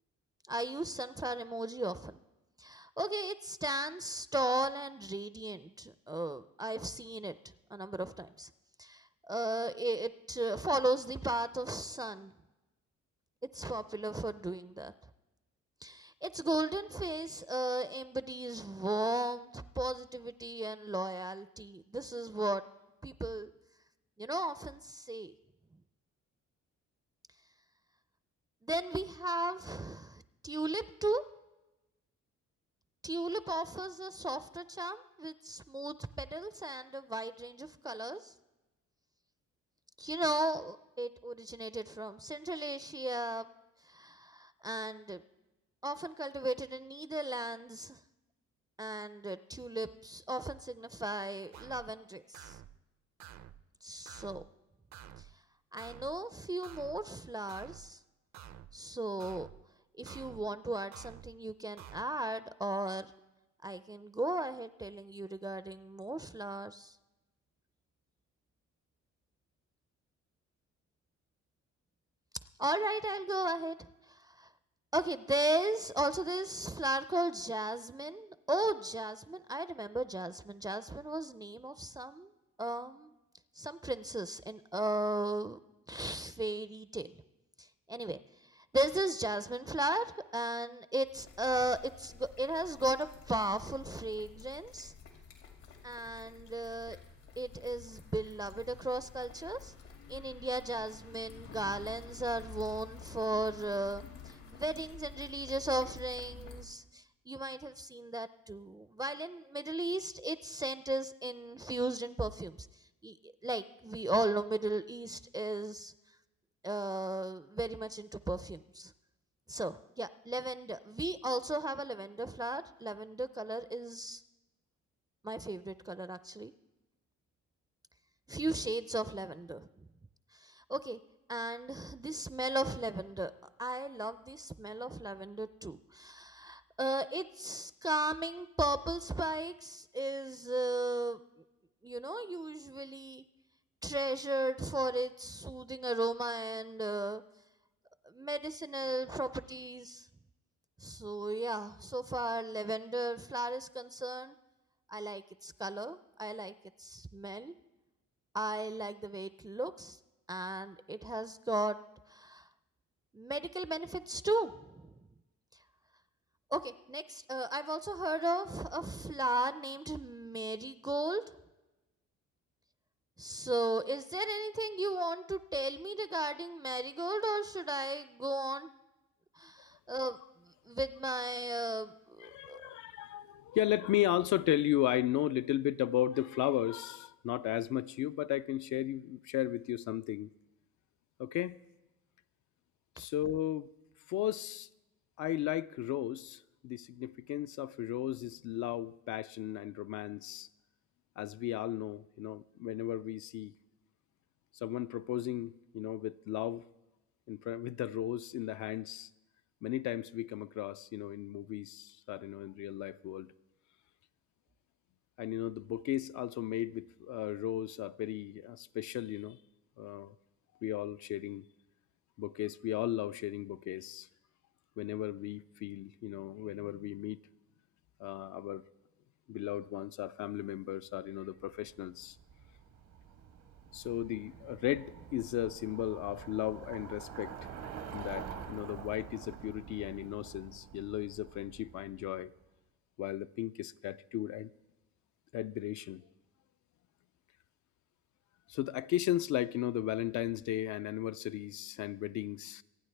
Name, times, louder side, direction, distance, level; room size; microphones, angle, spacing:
voice 1, 0.5-2.2 2.6-7.3 7.7-8.5 8.8-12.3 13.5-14.9 15.8-22.6 23.0-23.5 24.2-25.3 28.6-31.2 33.0-38.3 40.0-43.5 43.9-45.2 45.8-48.0 48.8-52.6 53.8-54.4 55.7-58.0 58.7-59.5 60.0-63.1 63.6-66.9 72.6-73.8 74.1-74.5 74.9-82.3 82.6-83.1 83.6-85.6 85.9-87.1 87.6-88.2 88.5-94.9 95.8-97.0 97.4-99.7 100.1-112.7 113.0-113.2 113.4-115.9 116.6-118.9 119.5-124.2 125.2-126.5 128.3-129.8 130.3-131.0 131.3-133.3 133.6-141.2 141.8-143.2 143.8-147.2 148.0-150.1 150.8-154.4 154.9-156.5 156.8-157.5 158.3-160.0 160.3-161.8 162.1-162.5 163.1-164.9 166.5-171.2 173.2-178.7 179.4-180.2 180.7-182.6, right 1 dB, 15° right, 0.4 m, -36 dB
sound 1, 51.5-51.9 52.3-52.8 53.2-53.6 54.1-54.5 54.9-55.3 55.8-56.2 56.6-57.1 57.5-57.9 58.3-58.8 59.2-59.6 60.1-60.5 60.9-61.3 61.8-62.1, right 10 dB, 65° right, 0.6 m, -50 dB
sound 2, 91.1-106.7, left 6 dB, 90° left, 2.5 m, -51 dB
voice 2, 182.2-190.3 191.2-191.6 193.0-193.7 194.1-194.7 195.2-200.5 201.2-203.5 204.6-206.6 207.3-209.1 209.6-213.3 215.2-219.4 219.8-220.1 220.6-221.5 222.2-224.1 224.8-227.2 228.0-228.7 229.3-232.2 233.7-237.3 237.9-242.3 243.0-244.5 245.3-246.1 248.5-252.6, left 13 dB, 75° left, 0.5 m, -35 dB
Bicycle, 231.4-242.3, right 8 dB, 85° right, 1.3 m, -47 dB
27.0 x 9.1 x 3.4 m
cardioid pair, 90°, 30 cm